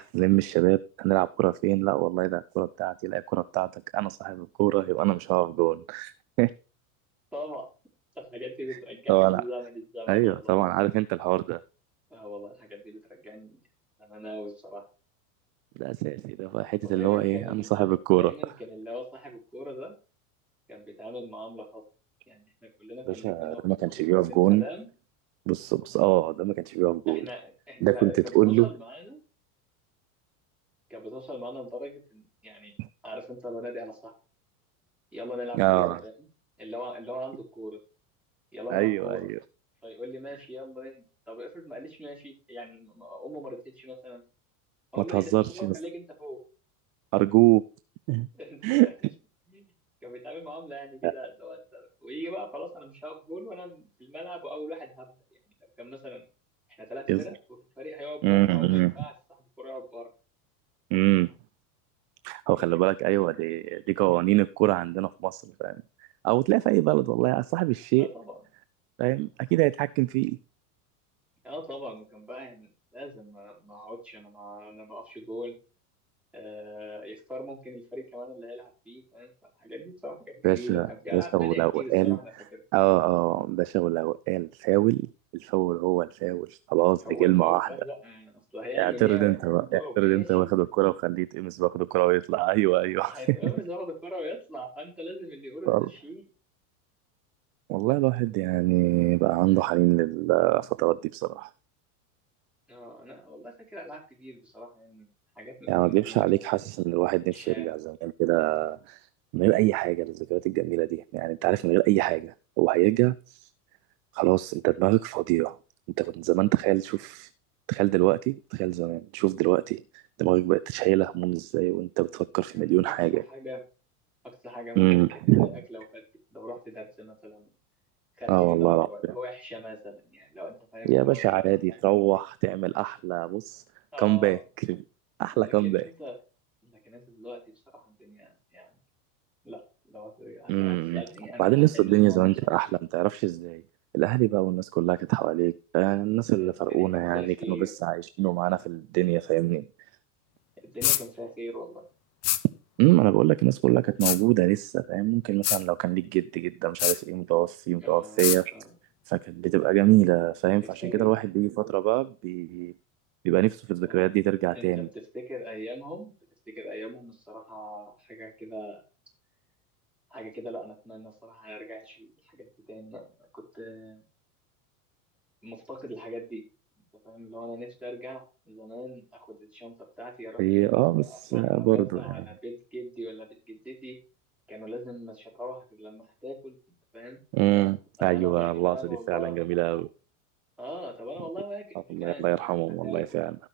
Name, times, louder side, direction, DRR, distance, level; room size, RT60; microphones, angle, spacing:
voice 1, 0.0-6.1 6.4-6.5 9.1-9.4 10.1-11.6 15.8-18.3 23.1-24.7 25.5-27.2 27.8-28.7 35.6-36.0 38.7-39.4 45.0-45.8 47.1-47.6 48.1-48.3 48.6-48.9 51.0-51.1 57.1-57.2 58.2-58.9 60.9-61.3 62.2-65.8 66.2-68.1 69.0-70.4 80.4-82.2 82.7-87.7 88.8-93.5 95.7-95.9 97.7-101.5 105.7-109.1 109.3-113.5 114.1-115.6 116.0-117.3 117.7-123.2 124.8-125.5 128.3-128.9 130.8-133.6 134.0-134.8 135.2-135.8 140.5-141.0 141.4-143.6 143.9-149.6 152.8-158.5 159.1-162.7 163.2-164.9 180.4-182.1 187.3-189.9 191.9-193.4, right 21 dB, 40° right, 17 dB, 0.4 m, -24 dB
voice 2, 7.3-7.7 8.1-10.5 12.1-13.6 14.0-14.8 16.8-19.9 20.7-21.8 22.3-23.8 24.1-24.9 27.1-29.2 30.9-32.7 33.0-34.1 35.1-36.1 36.6-37.8 38.5-39.3 39.8-44.2 44.9-46.4 48.3-48.9 49.5-49.7 50.0-55.1 55.8-56.2 56.8-57.3 57.8-59.1 59.6-60.1 62.5-62.8 63.2-63.6 67.9-68.4 71.4-75.5 76.3-82.3 87.0-89.4 89.7-90.5 93.0-96.2 102.7-105.1 105.3-106.5 107.3-107.8 122.5-122.9 123.3-123.6 124.4-125.1 125.3-126.0 126.3-127.5 128.2-131.4 133.9-134.4 135.3-136.1 136.6-138.7 139.4-142.2 146.4-147.7 150.6-151.8 157.8-158.2 158.5-158.8 160.8-161.1 163.9-164.1 164.5-166.1 166.4-168.8 170.1-174.0 175.4-176.4 177.0-184.0 184.5-186.6 186.9-187.2 188.0-189.3 190.6-192.6 192.8-193.2, equal, 5° right, -3 dB, 4.7 m, -41 dB
sound 1, 150.8-151.0 152.2-152.4 154.0-154.2 155.4-155.6 156.8-157.0 158.2-158.4, left 15 dB, 35° left, 0.8 m, -24 dB
16.5 x 6.1 x 3.2 m, 0.35 s
supercardioid pair, 130°, 45 cm